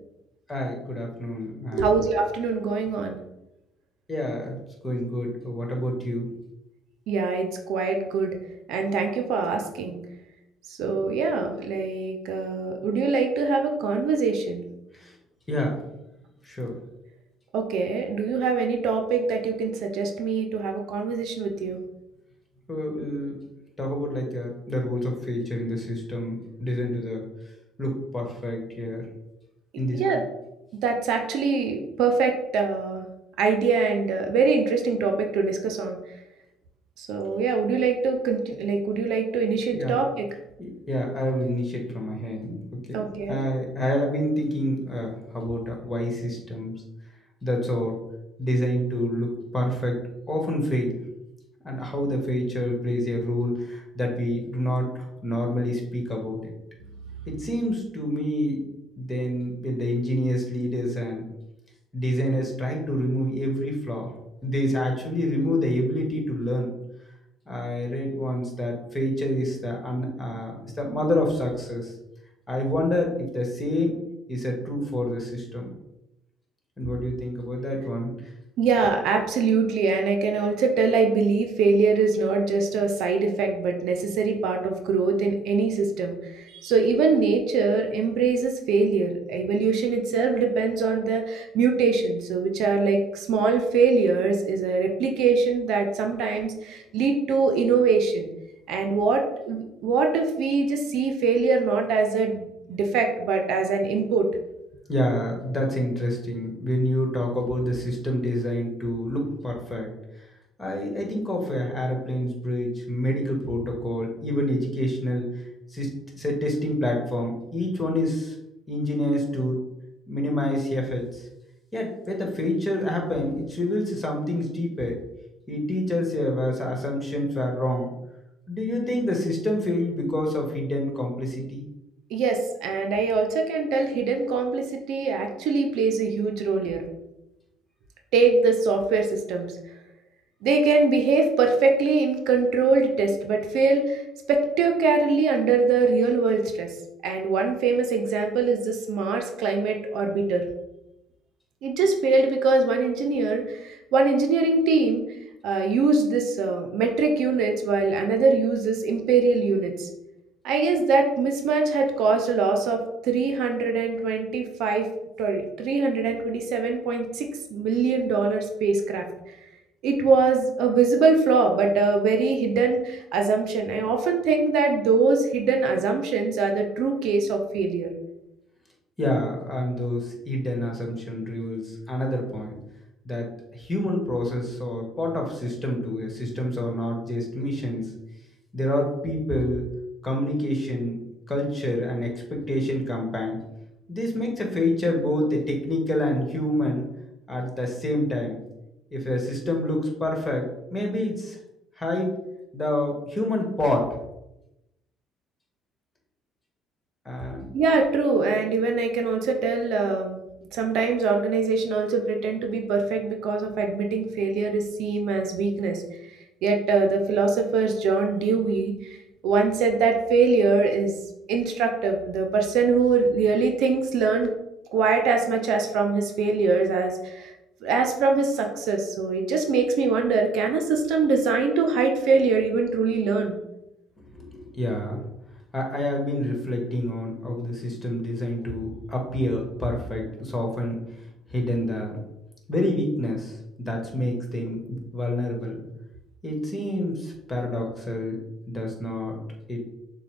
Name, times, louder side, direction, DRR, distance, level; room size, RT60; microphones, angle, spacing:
voice 1, 0.5-2.0 4.1-4.6 4.8-6.3 14.9-15.1 15.5-15.8 16.4-16.7 22.7-23.4 23.8-27.2 27.8-29.0 29.8-30.0 39.7-39.9 40.6-46.8 47.4-48.0 48.4-50.0 50.3-51.0 51.6-56.5 57.3-58.6 59.0-61.3 61.9-64.1 64.4-66.7 67.5-71.9 72.5-74.0 74.3-75.7 76.8-78.1 104.9-109.9 110.6-115.3 115.7-115.9 116.2-118.3 118.7-119.6 120.1-121.2 121.7-125.0 125.5-127.9 128.5-131.6 179.0-182.5 183.0-187.9 188.5-189.7 190.0-191.0 191.3-193.4 193.9-196.9 197.3-198.4 198.9-201.4 201.8-202.2 202.5-203.9 207.0-207.5 234.1-235.0 235.5-240.8 241.3-242.0 242.5-243.3 243.6-245.6 246.2-248.2 248.5-249.2 249.5-249.6, left 1 dB, 20° left, 1 dB, 1.5 m, -27 dB
voice 2, 1.7-3.2 7.1-8.4 8.7-10.0 10.8-14.7 17.5-21.8 29.9-30.2 30.8-33.0 33.4-36.0 37.0-40.3 42.9-43.4 56.8-57.1 78.6-98.3 98.7-104.3 132.1-136.8 138.1-139.5 140.4-144.0 144.3-146.7 147.0-150.4 151.6-155.0 155.4-159.9 160.4-164.9 165.2-169.0 169.8-177.9 207.5-210.2 210.5-215.8 216.4-218.7 219.2-220.9 221.3-224.3 224.7-227.3 227.6-233.4, right 4 dB, 75° right, 5 dB, 0.6 m, -23 dB
6.6 x 2.3 x 3.5 m, 0.89 s
supercardioid pair, 70°, 0 cm